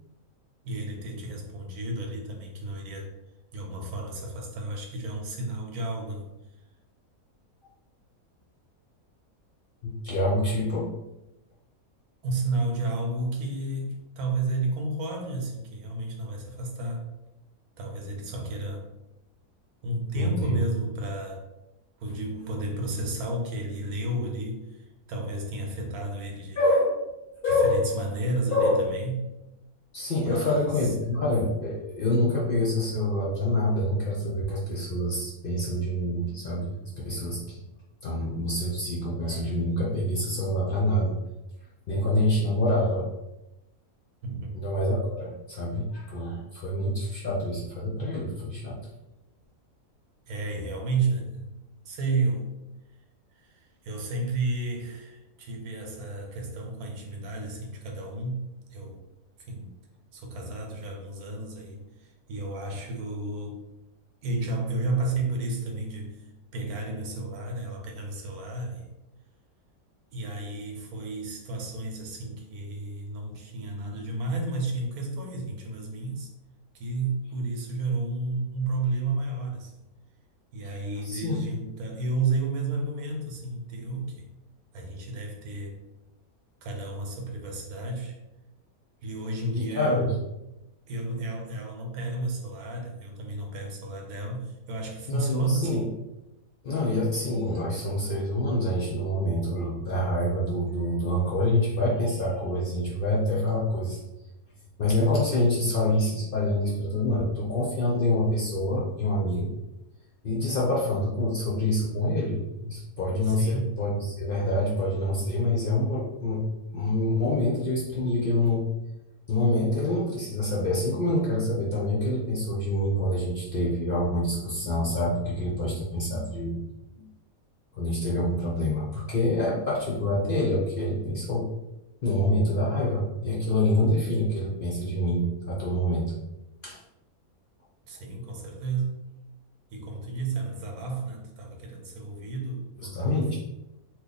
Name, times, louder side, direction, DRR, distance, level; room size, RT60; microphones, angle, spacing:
voice 1, 0.6-3.1 3.5-6.3 12.2-17.1 17.8-18.8 19.8-21.5 22.0-26.6 27.4-29.2 30.2-30.7 44.2-44.7 50.3-51.5 51.8-52.6 53.4-59.0 59.4-59.7 60.1-63.6 64.2-66.2 66.5-68.9 70.1-76.3 76.7-79.7 80.5-84.3 84.7-85.8 86.6-88.2 89.0-90.2 90.9-95.9 113.2-113.8 137.9-138.9 139.7-143.4, right 2 dB, 90° right, 1 dB, 1.3 m, -32 dB
voice 2, 9.8-10.9 20.1-20.3 26.6-27.0 27.4-27.9 28.5-28.8 29.9-36.8 37.0-37.6 38.0-41.2 41.9-43.1 44.5-48.8 81.0-81.5 89.5-90.1 95.1-95.9 96.6-104.0 104.8-109.5 110.2-116.5 116.7-118.7 119.3-126.6 126.9-127.1 127.7-131.5 132.0-136.1 136.6-136.8 142.8-143.4, left 1 dB, 55° left, -5 dB, 0.6 m, -26 dB
2.8 x 2.4 x 3.9 m, 0.95 s
omnidirectional pair, 1.5 m